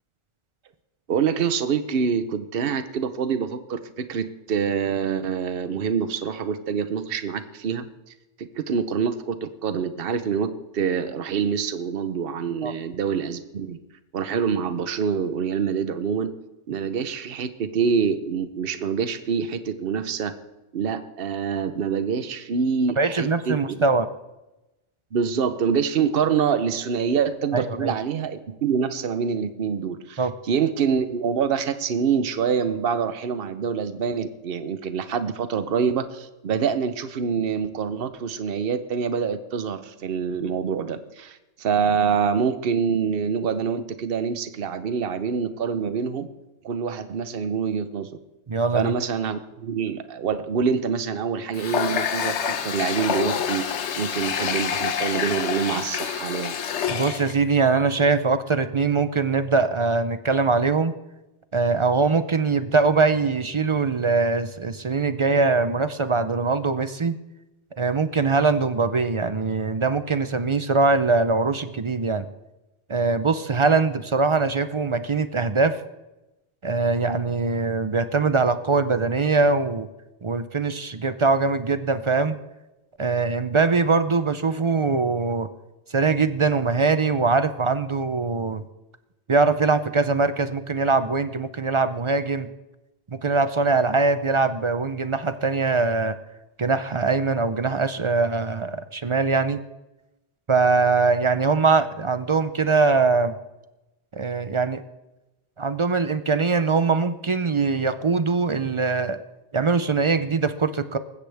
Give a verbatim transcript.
بقول لك ايه يا صديقي؟ كنت قاعد كده فاضي بفكر في فكرة آه، مهمة بصراحة، قلت اجي اتناقش معاك فيها. فكرة المقارنات في كرة القدم. انت عارف من وقت آه، رحيل ميسي ورونالدو عن اه الدوري الاسباني ورحيلهم مع برشلونة وريال مدريد عموما، ما بقاش في حتة ايه م- مش ما بقاش في حتة منافسة. لا آه، ما بقاش في ما بقتش بنفس حتة. المستوى. بالظبط، ما جاش في مقارنه للثنائيات تقدر ايوه، تقول ايوه. عليها ان في منافسه ما بين الاثنين دول. طب. يمكن الموضوع ده خد سنين شويه من بعد رحيلهم عن الدوري الاسباني، يعني يمكن لحد فتره قريبه بدانا نشوف ان مقارنات وثنائيات تانية بدات تظهر في الموضوع ده. فممكن نقعد انا وانت كده نمسك لاعبين لاعبين نقارن ما بينهم، كل واحد مثلا يقول وجهه نظره. يلا فانا بينا. مثلا هقول قول انت مثلا اول حاجه ايه وجهه نظرك في اكتر لاعبين دلوقتي ممكن نحب ان احنا نقارن بينهم اللي هم على الساحه حاليا. بص يا سيدي، يعني انا شايف اكتر اتنين ممكن نبدأ آه، نتكلم عليهم. آه، او هو ممكن يبدأوا بقى يشيلوا ال- السنين الجاية منافسة بعد رونالدو وميسي. آه، ممكن هالاند ومبابي، يعني ده ممكن نسميه صراع ال- العروش الجديد يعني. آه، بص، هالاند بصراحة انا شايفه ماكينة اهداف. آه، يعني بيعتمد على القوة البدنية و... والفينش بتاعه جامد جدا، فاهم. آه، امبابي برضو بشوفه سريع جدا ومهاري وعارف عنده، بيعرف يلعب في كذا مركز، ممكن يلعب وينج، ممكن يلعب مهاجم، ممكن يلعب صانع ألعاب، يلعب وينج الناحية التانية، آه، جناح أيمن أو جناح أش... آه، شمال يعني. فيعني هم عندهم كده، آه، يعني عندهم الإمكانية إن هم ممكن ي- يقودوا ال- يعملوا ثنائية جديدة في كرة القدم.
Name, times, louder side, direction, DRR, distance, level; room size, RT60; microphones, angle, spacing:
voice 1, 1.1-7.9 8.4-13.8 14.1-16.3 16.7-20.3 20.7-23.8 25.1-46.3 46.6-48.1 48.7-53.7 54.0-56.5, right 6 dB, 55° right, 11 dB, 1.0 m, -26 dB
voice 2, 23.0-24.1 27.5-27.9 30.2-30.3 48.5-48.9 56.9-60.9 61.5-67.2 67.8-72.3 72.9-75.8 76.6-79.9 80.2-82.4 83.0-85.5 85.9-88.6 89.3-92.5 93.1-96.2 96.6-99.6 100.5-103.3 104.1-104.8 105.6-109.2 109.5-111.0, right 4 dB, 40° right, 12 dB, 0.4 m, -22 dB
Water tap faucet, 51.5-57.3, left 8 dB, 75° left, 1.1 m, -27 dB
19.0 x 15.5 x 3.5 m, 1.0 s
omnidirectional pair, 1.2 m